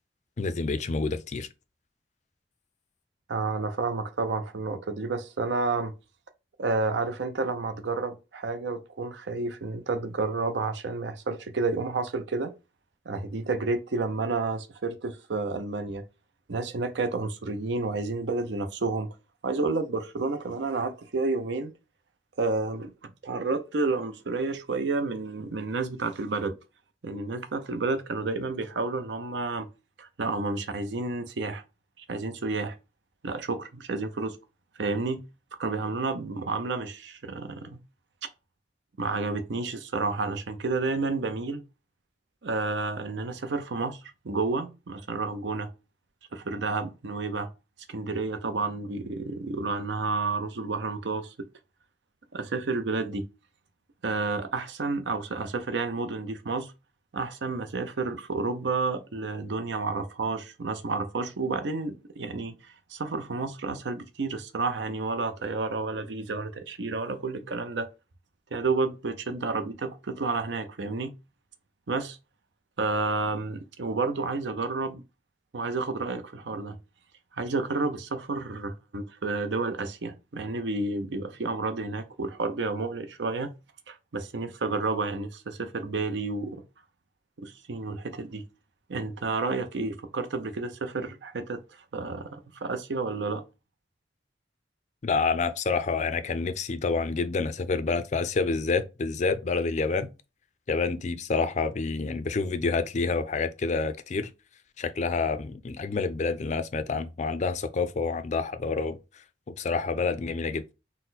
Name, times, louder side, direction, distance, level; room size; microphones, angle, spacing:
voice 1, 0.4-1.5 95.0-100.1 100.7-104.3 104.8-109.0 109.6-110.6, left 4 dB, 40° left, 0.4 m, -28 dB
voice 2, 3.3-5.9 6.6-12.5 13.1-16.0 16.5-19.1 19.4-21.7 22.4-22.9 23.2-26.5 27.0-29.7 30.0-31.6 32.0-32.7 33.2-34.4 34.8-35.2 35.6-37.8 38.2-38.3 39.0-41.6 42.4-45.7 46.3-47.5 47.9-51.3 52.3-53.3 54.0-56.7 57.1-67.9 68.5-71.1 71.9-72.2 72.8-75.0 75.5-76.8 77.3-83.5 83.9-86.6 87.4-88.4 88.9-91.6 91.9-93.4, right 3 dB, 75° right, 0.6 m, -30 dB
4.1 x 2.1 x 4.1 m
head